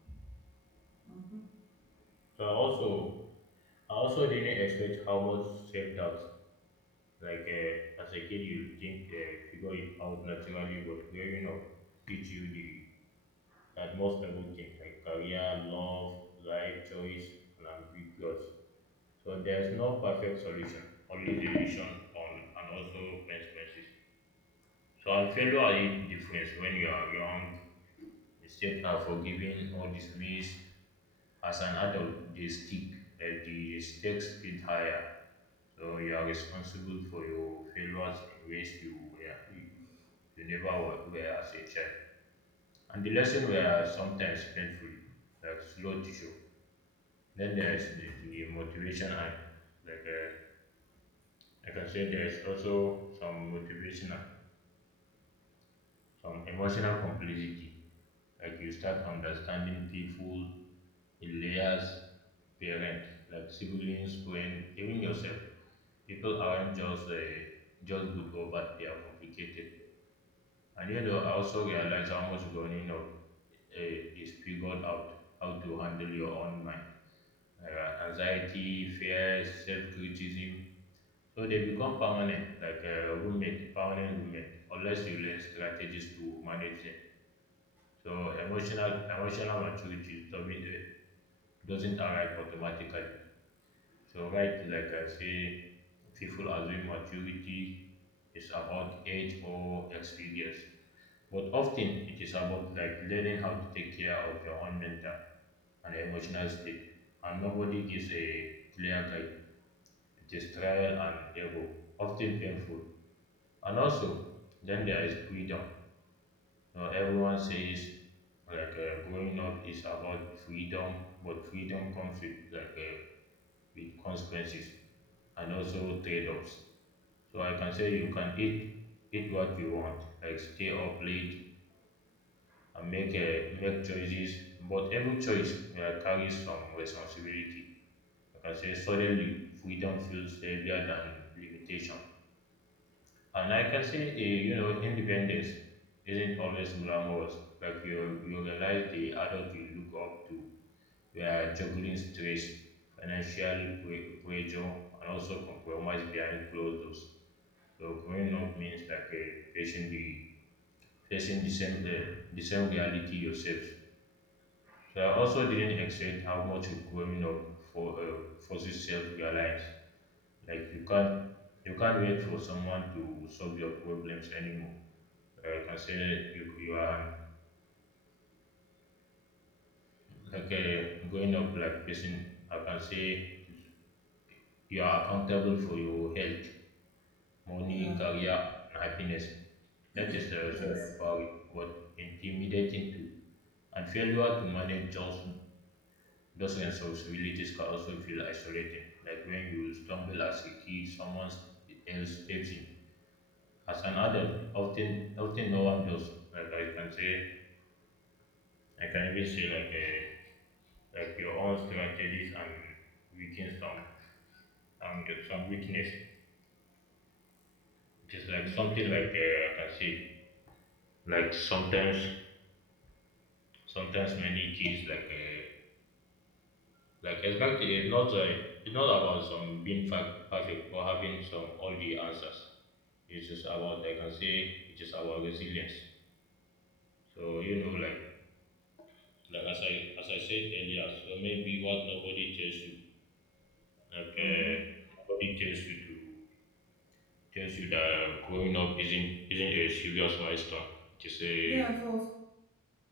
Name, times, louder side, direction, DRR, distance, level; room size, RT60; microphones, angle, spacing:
voice 1, 1.0-1.4 13.5-13.6 164.7-164.8 187.7-188.1 189.9-190.8 218.3-218.7 244.2-244.5 251.4-252.0, right 2 dB, 10° right, -6 dB, 1.2 m, -39 dB
voice 2, 2.4-3.1 3.9-6.3 7.2-11.6 12.1-12.8 13.7-17.3 17.6-18.5 19.2-23.9 25.0-27.6 28.0-28.1 28.4-30.6 31.4-35.0 35.8-39.8 40.4-42.0 42.9-45.0 45.4-46.3 47.4-49.3 49.8-50.3 51.6-54.2 56.2-57.8 58.4-60.5 61.2-62.0 62.6-65.4 66.1-67.4 67.8-69.9 70.8-73.0 73.7-75.0 75.4-76.9 77.6-80.6 81.4-86.9 88.0-90.8 91.6-93.2 94.1-95.6 96.0-97.8 98.3-100.7 101.0-105.2 105.8-106.8 107.2-109.3 110.2-111.7 112.0-112.8 113.6-114.2 114.6-115.7 116.7-118.0 118.5-123.0 123.7-124.7 125.4-126.6 127.3-128.7 129.1-131.6 132.7-137.7 138.4-142.0 143.3-145.7 146.1-150.5 151.1-152.6 153.0-157.1 157.8-160.2 161.1-163.9 164.8-168.2 168.5-169.7 170.4-171.3 171.6-174.8 175.4-177.1 180.1-183.6 184.3-184.4 184.7-186.5 187.5-189.4 189.9-191.7 192.0-193.1 193.7-195.4 196.3-201.4 201.7-202.7 203.7-207.2 208.8-210.3 210.9-212.8 213.1-214.4 214.8-216.0 218.0-220.3 221.0-222.2 223.7-225.5 227.0-232.4 233.1-235.8 237.2-238.0 239.3-242.8 243.9-244.6 245.1-246.2 247.3-250.7 251.0-251.6, left 2 dB, 35° left, 2 dB, 0.6 m, -36 dB
4.4 x 3.4 x 2.8 m, 0.86 s
head